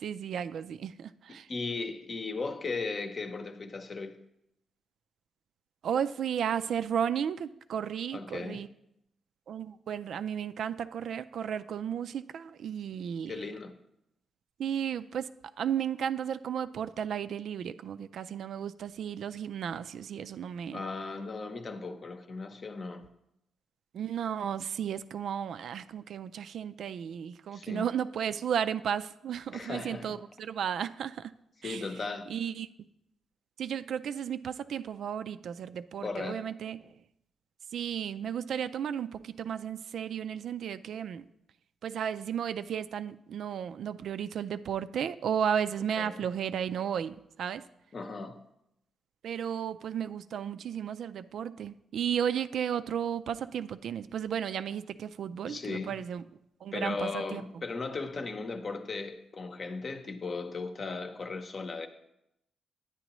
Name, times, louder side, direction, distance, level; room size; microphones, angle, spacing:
voice 1, 0.0-1.5 5.8-8.7 9.5-13.4 14.6-15.3 15.6-20.8 23.9-31.3 31.6-31.8 32.3-32.7 33.6-36.8 37.7-41.2 41.8-47.6 49.2-56.2 56.6-57.4, right 8 dB, 75° right, 0.3 m, -34 dB
voice 2, 1.5-4.2 8.1-8.6 13.3-13.7 20.7-23.1 27.5-27.8 29.5-30.2 31.6-32.3 36.0-36.5 46.0-46.3 47.9-48.4 55.5-56.0 56.7-61.9, left 3 dB, 40° left, 0.8 m, -37 dB
9.7 x 9.4 x 3.0 m
cardioid pair, 120°, 0 cm